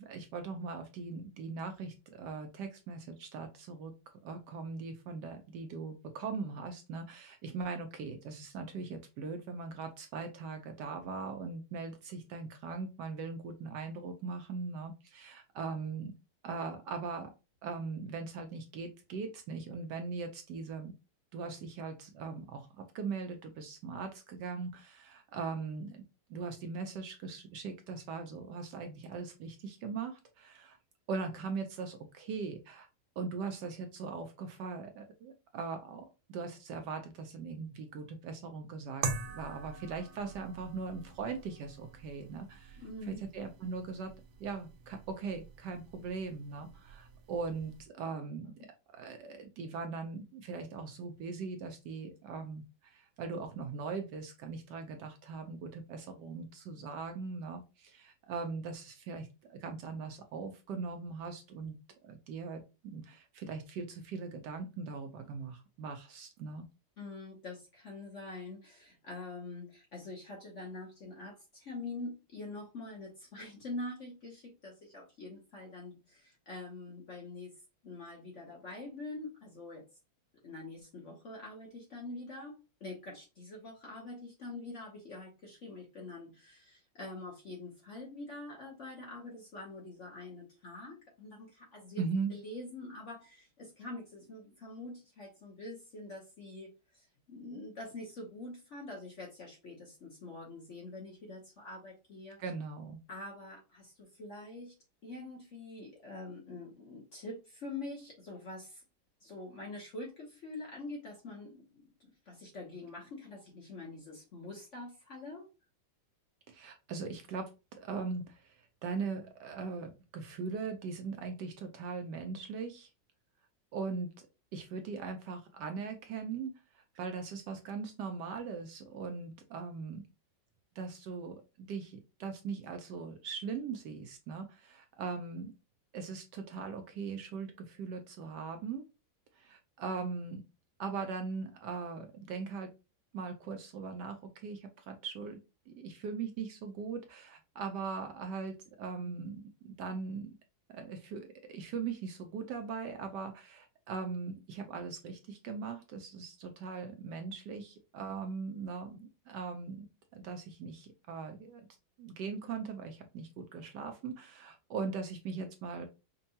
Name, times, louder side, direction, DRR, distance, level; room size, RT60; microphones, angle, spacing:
voice 1, 0.0-3.9 4.2-16.1 16.4-17.3 17.6-20.9 21.3-26.0 26.3-30.8 31.1-32.9 33.2-44.1 44.4-48.7 48.9-61.7 62.0-66.6 92.0-92.3 102.4-103.0 116.5-117.5 117.8-122.9 123.7-124.1 124.5-130.0 130.8-135.5 135.9-138.8 139.4-140.4 140.8-142.7 143.1-150.3 150.7-159.9 160.1-161.7 162.0-165.9, right 5 dB, 70° right, 5 dB, 1.1 m, -40 dB
sound 1, 39.0-47.9, right 4 dB, 90° right, 1.5 m, -44 dB
voice 2, 42.8-43.2 67.0-77.5 77.8-79.9 80.4-92.0 92.3-102.4 103.1-104.7 105.0-108.8 109.2-115.5, left 2 dB, 50° left, -1 dB, 0.9 m, -45 dB
5.3 x 2.2 x 2.7 m, 0.28 s
omnidirectional pair, 2.1 m